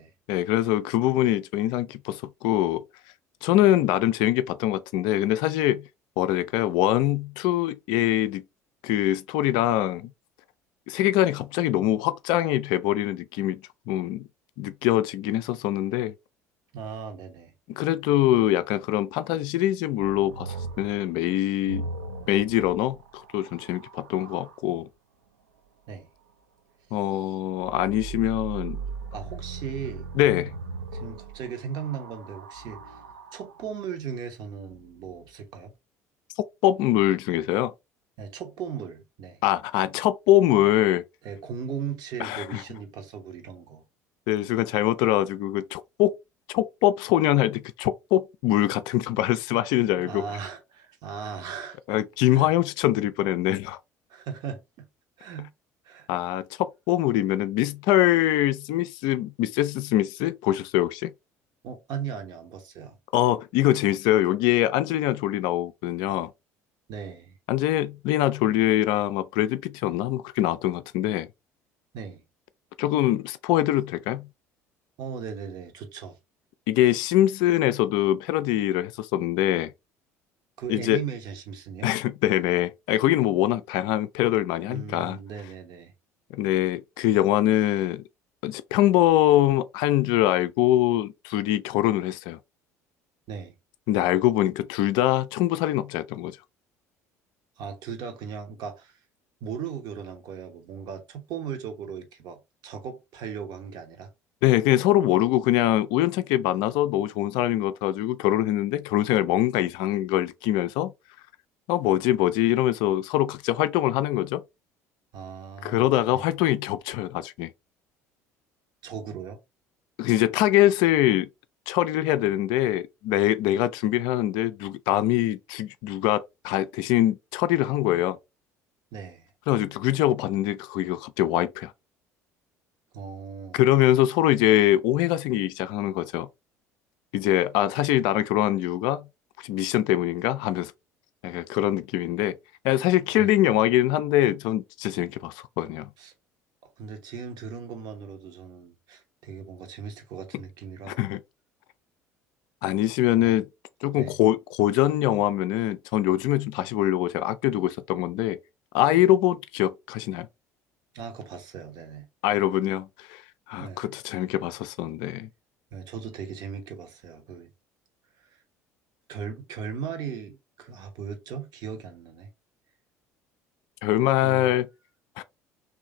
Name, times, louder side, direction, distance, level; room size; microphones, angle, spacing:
voice 1, 0.3-2.8 3.4-5.9 6.2-8.4 8.8-10.1 10.9-13.6 13.9-14.3 14.6-16.1 17.7-21.9 22.3-24.9 26.9-28.8 30.2-30.5 36.6-37.7 39.4-41.0 42.2-42.6 44.3-46.1 46.5-50.3 51.9-53.8 56.1-61.1 63.1-66.3 67.5-71.3 72.8-74.3 76.7-79.7 80.7-81.0 81.8-85.2 86.3-88.0 88.4-92.4 93.9-96.4 104.4-110.9 111.7-114.4 115.6-117.5 120.0-121.3 121.7-128.2 129.5-131.7 133.5-136.3 137.1-139.1 139.4-140.7 141.2-142.4 142.6-145.9 150.8-151.2 152.6-153.5 153.8-158.4 158.7-160.3 162.2-163.2 163.5-165.3 173.8-174.7 175.2-175.3, left 14 dB, 60° left, 0.4 m, -23 dB
voice 2, 16.7-17.5 25.9-26.1 27.1-27.3 29.1-30.1 30.9-33.0 33.3-35.7 38.2-39.4 41.2-43.8 50.0-51.8 52.3-52.5 54.1-54.9 55.2-55.5 55.8-56.1 61.6-63.0 66.9-67.4 71.9-72.2 75.0-76.2 80.6-81.9 84.7-85.9 93.3-93.6 97.6-99.0 99.4-104.1 115.1-116.3 118.8-119.4 128.9-129.3 132.9-133.6 143.2-143.3 146.0-146.1 146.8-151.0 153.1-153.3 153.9-154.1 160.9-162.1 163.6-163.9 165.7-167.5 169.1-172.3 174.2-174.6, right 7 dB, 55° right, 0.8 m, -37 dB
sound 1, 20.0-24.6 27.6-33.7 34.7-35.3, right 3 dB, 80° right, 0.4 m, -38 dB
3.2 x 2.5 x 3.6 m
figure-of-eight pair, 60°, 8 cm